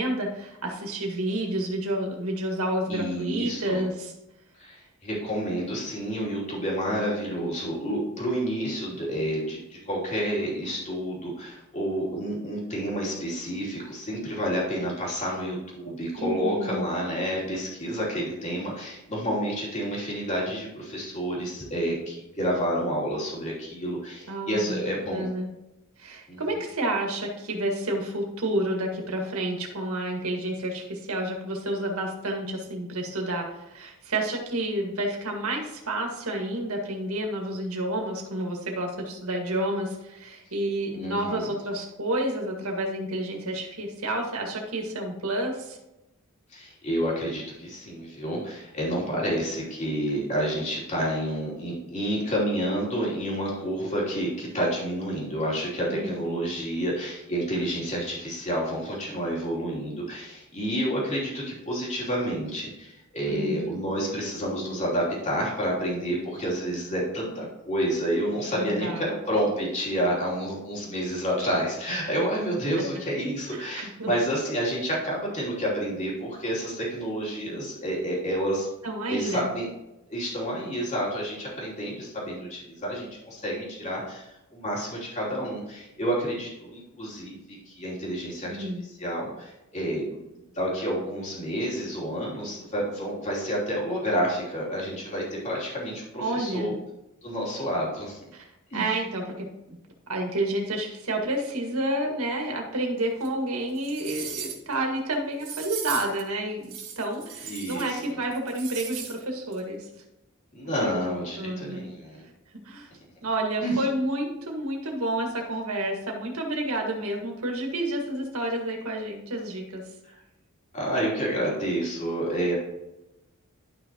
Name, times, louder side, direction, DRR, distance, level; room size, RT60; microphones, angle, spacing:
voice 1, 0.0-4.1 16.2-16.8 24.3-24.8 25.1-25.5 26.0-45.8 55.9-56.4 63.3-63.8 68.5-69.1 73.5-74.1 78.8-79.5 88.4-88.8 96.2-96.8 98.3-98.5 98.7-99.8 100.1-109.9 110.8-111.9 112.6-112.9 113.2-119.8, right 1 dB, 80° right, 1 dB, 1.9 m, -30 dB
voice 2, 2.9-3.8 4.6-25.3 26.3-26.4 40.9-41.5 46.5-78.7 79.1-79.7 80.1-90.2 90.5-96.7 97.2-98.2 98.7-98.8 107.4-108.0 110.5-112.2 113.6-113.8 120.1-120.2 120.7-122.5, equal, 35° left, -4 dB, 3.1 m, -29 dB
sound 1, 103.2-103.3 103.8-104.7 105.4-106.2 106.6-108.0 108.3-109.2 109.5-109.6, right 8 dB, 65° right, 2.0 m, -37 dB
11.0 x 6.0 x 3.0 m, 0.92 s
head